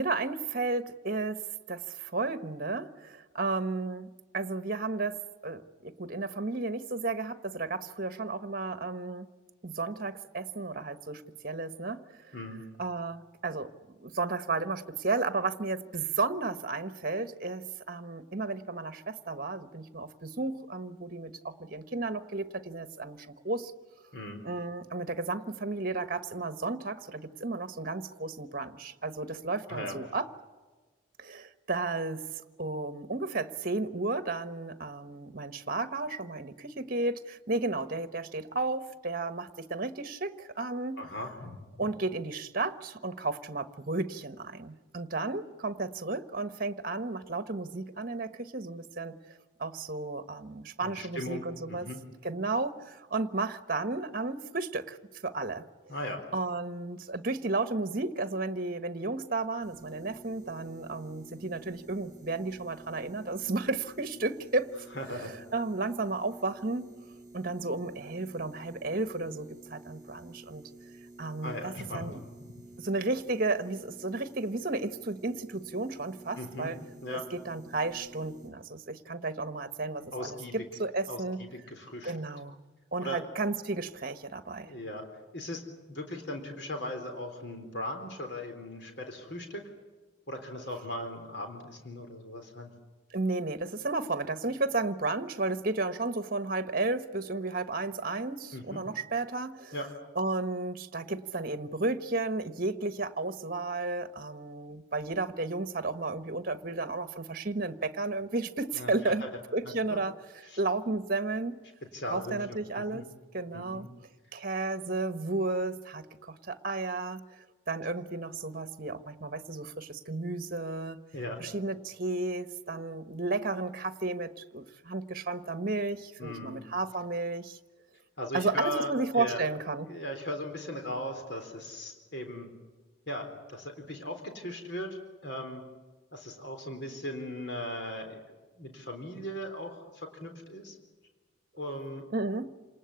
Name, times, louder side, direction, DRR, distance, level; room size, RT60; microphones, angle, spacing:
voice 1, 0.0-4.1 4.3-5.2 5.4-9.3 9.6-12.0 12.8-23.7 24.4-30.3 31.2-41.0 41.8-49.2 49.6-51.9 52.2-55.0 55.2-55.6 56.3-64.7 65.5-66.9 67.3-70.6 71.2-72.2 72.8-76.8 77.3-81.4 82.0-82.6 82.9-84.7 93.1-99.8 100.1-109.2 109.5-110.1 110.6-111.6 112.1-113.0 113.3-113.9 114.3-117.2 117.7-121.0 121.4-127.6 128.3-129.9 142.1-142.5, right 3 dB, 45° right, 11 dB, 1.3 m, -33 dB
voice 2, 41.0-41.6 50.8-51.4 51.7-52.0 55.9-56.2 64.9-65.3 71.4-72.1 76.3-76.7 77.0-77.2 80.1-80.6 81.1-82.1 83.0-83.2 84.6-85.1 85.3-85.6 85.9-89.6 90.3-92.7 98.5-98.8 99.7-99.9 108.8-109.3 109.6-110.0 110.5-110.6 111.9-113.1 113.5-113.9 121.1-121.4 126.2-126.6 128.2-129.4 129.9-132.5 133.1-135.6 136.1-138.2 138.6-140.8 141.6-142.1, equal, 60° left, 5 dB, 3.9 m, -38 dB
sound 1, 59.6-78.5, right 2 dB, 20° right, 5.5 m, -51 dB
28.0 x 19.5 x 8.4 m, 1.3 s
head